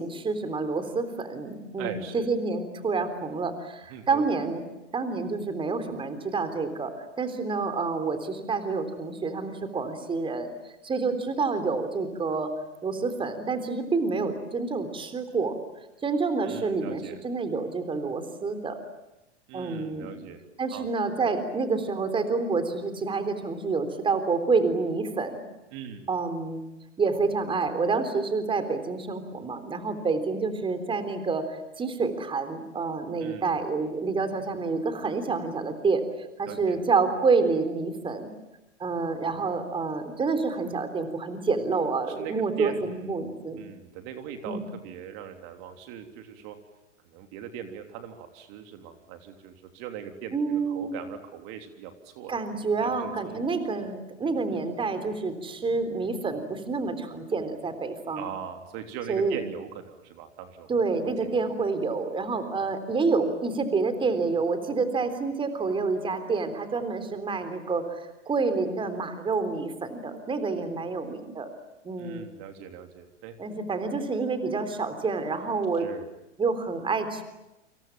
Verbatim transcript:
你吃什么螺蛳粉，哎，嗯，这是，些年突然红了。嗯哼，当年当年就是没有什么人知道这个，但是呢，呃，我其实大学有同学他们是广西人，所以就知道有这个螺蛳粉，但其实并没有真正吃过。真正的是嗯，里面是了解，真的有这个螺丝的，嗯，了嗯，解，好，但是呢，在那个时候在中国，其实其他一些城市有吃到过桂林米粉，嗯，嗯，也非常爱。我当时是在北京生活嘛，然后北京就是在那个积水潭，呃，那一嗯，带有一个立交桥下面有一个很小很小的店，它了解，是叫桂林米粉，嗯，然后呃，真的是很小的店铺，很简陋啊，是那个木桌子、店，木子，嗯，的那个味道特嗯。别让人难忘，是就是说可能别的店没有它那么好吃是吗？还是就是说只有那个店的这个口感或者口嗯，味是比较不错的，感觉比较啊，感觉正宗？那个那个年代就是吃米粉不是那么常见的，在北方，啊，所以只有那个店所以有可能是吧？当时候那对，个情况，那个店会有，然后呃，也有一些别的店也有。我记得在新街口也有一家店，它专门是卖那个桂林的马肉米粉的，那个也蛮有名的。嗯，嗯，了解了解，哎，但是反正就是因为比较少见，然后我是，又很爱吃，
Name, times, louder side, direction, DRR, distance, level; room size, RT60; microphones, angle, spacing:
voice 1, 0.0-4.6 4.9-12.5 12.8-15.6 16.0-18.8 19.5-20.1 20.6-25.4 26.1-26.6 27.0-36.0 36.4-38.3 38.8-43.6 44.5-44.6 50.3-50.9 52.3-58.2 59.1-59.4 60.7-71.5 71.8-72.3 73.4-75.9 76.4-77.2, right 4 dB, 15° right, 9 dB, 3.6 m, -28 dB
voice 2, 1.8-2.3 3.9-4.2 16.4-17.2 19.5-20.4 20.7-20.8 25.7-26.1 33.2-33.5 36.4-36.8 42.2-43.2 43.6-46.6 47.0-52.3 52.8-53.5 58.1-60.7 72.0-73.3 75.8-76.1, right 9 dB, 40° right, 6 dB, 3.4 m, -40 dB
29.5 x 27.0 x 7.4 m, 0.95 s
hypercardioid pair, 110°, 35 cm